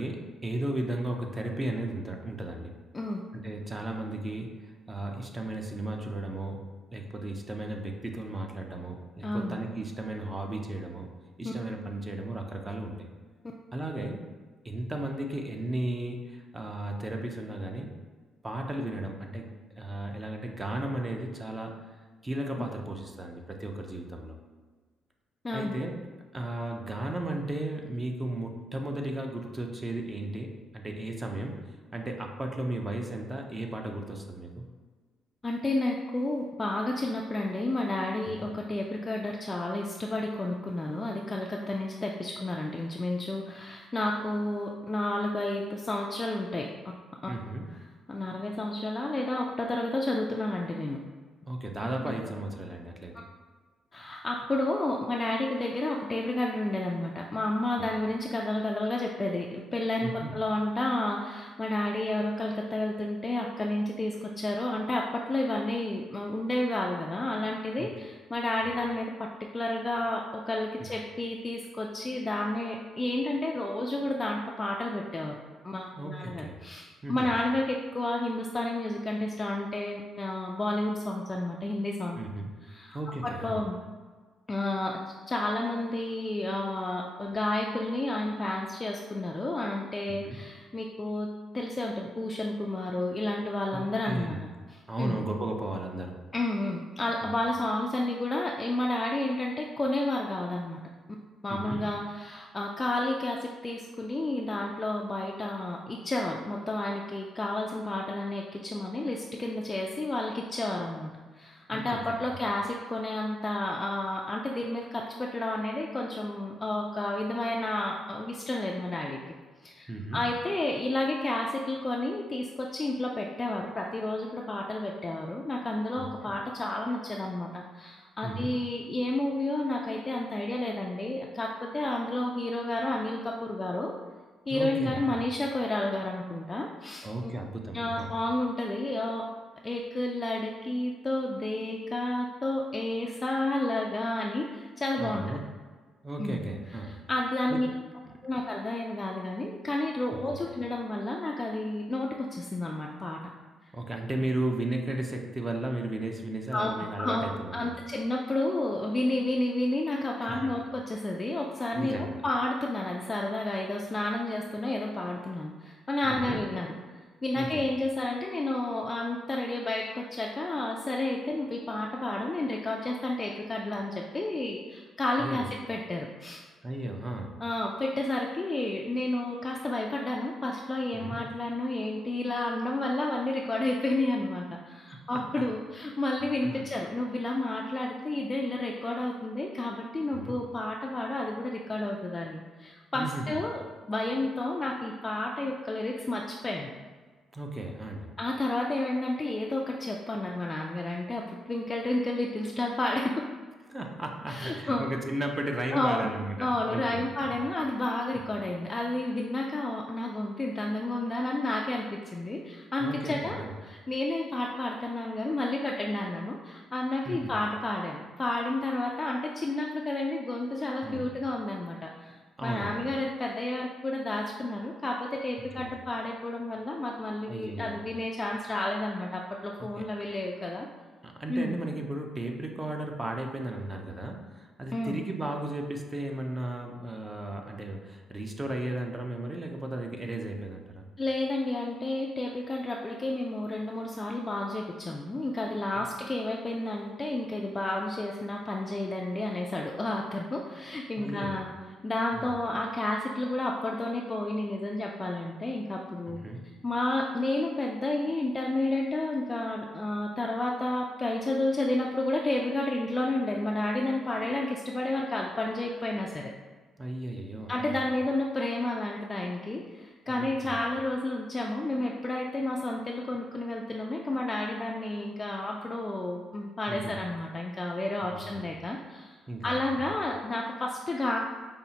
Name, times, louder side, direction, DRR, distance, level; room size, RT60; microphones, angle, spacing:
voice 1, 0.0-2.7 3.3-6.6 6.9-11.1 11.4-13.1 13.7-14.2 14.6-17.9 18.4-21.8 22.2-24.4 25.5-25.9 26.3-31.5 31.9-34.6 38.2-38.5 47.3-47.7 51.5-53.1 60.0-60.3 67.8-67.9 76.0-76.6 77.0-77.3 82.1-82.5 82.9-83.7 90.2-90.4 93.7-94.4 94.9-96.2 97.3-97.4 101.5-101.8 111.7-112.2 119.9-120.2 126.0-126.3 128.2-128.5 134.5-135.2 137.0-138.1 145.0-145.4 146.0-147.0 147.5-147.6 148.0-148.2 150.1-150.2 153.7-157.7 160.2-160.5 161.7-162.2 166.0-166.4 167.4-167.6 175.2-175.5 176.6-177.4 180.9-181.2 185.1-185.4 186.4-186.6 190.1-190.3 192.9-193.4 197.3-198.1 203.7-207.4 212.8-213.5 217.1-217.3 220.8-221.1 222.4-222.8 225.4-225.7 227.3-227.9 229.6-229.8 231.0-240.8 245.7-245.8 251.0-251.4 252.1-252.3 256.1-256.4 266.8-267.8 270.1-270.6 276.7-277.0 278.0-278.5 279.3-279.9, right 1 dB, 25° right, 2 dB, 0.5 m, -35 dB
voice 2, 9.2-9.6 11.4-11.5 25.4-25.8 35.4-46.7 48.1-51.0 52.0-52.1 53.9-75.4 75.6-82.2 82.7-83.0 83.2-83.8 84.5-91.3 91.5-94.4 94.7-95.2 96.3-100.8 101.4-111.1 111.4-119.2 119.6-133.9 134.5-137.1 137.7-139.3 139.6-145.4 146.2-146.4 146.9-147.7 148.2-153.2 156.5-157.3 157.5-166.7 167.2-176.4 177.4-196.7 198.2-203.3 204.3-204.9 205.7-206.1 206.4-222.1 222.4-230.7 231.3-231.6 234.7-235.0 241.0-251.5 251.8-256.2 256.6-266.3 267.5-279.1 279.4-281.2, left 2 dB, 25° left, -1 dB, 0.3 m, -31 dB
5.2 x 2.1 x 2.8 m, 1.4 s
cardioid pair, 75°, 0 cm